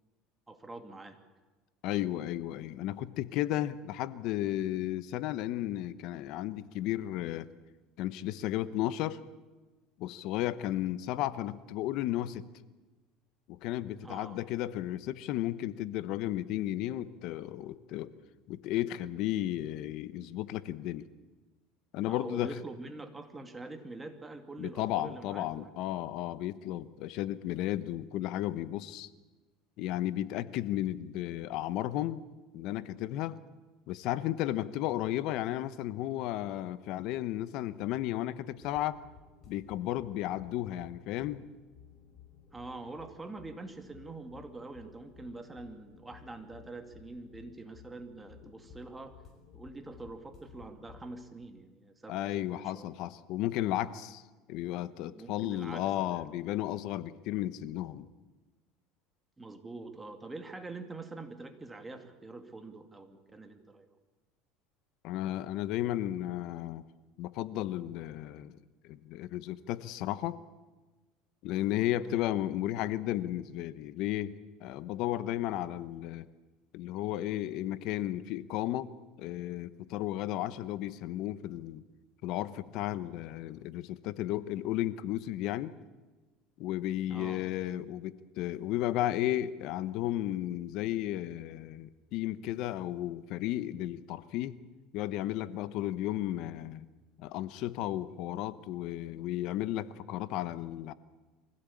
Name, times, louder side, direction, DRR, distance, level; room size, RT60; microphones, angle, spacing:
voice 1, 0.5-1.2 14.0-14.5 22.1-25.7 42.5-49.2 49.5-52.8 55.0-55.8 56.1-56.3 59.4-63.9 71.9-72.2 87.1-87.4, right 3 dB, 10° right, 6 dB, 2.4 m, -45 dB
voice 2, 1.8-7.5 8.0-9.2 10.0-12.5 13.5-18.1 18.5-21.1 21.9-22.6 24.6-29.1 29.8-32.2 32.5-33.4 33.9-39.0 39.5-41.4 52.1-54.2 54.5-58.1 65.0-66.8 67.2-68.6 68.8-70.4 71.4-76.3 76.7-78.9 79.2-81.8 82.2-85.7 86.6-94.6 94.9-96.9 97.2-100.9, left 14 dB, 60° left, 15 dB, 1.0 m, -34 dB
sound 1, 38.5-51.2, left 8 dB, 40° left, 5.5 m, -56 dB
24.0 x 16.0 x 8.6 m, 1.3 s
supercardioid pair, 120°, 0 cm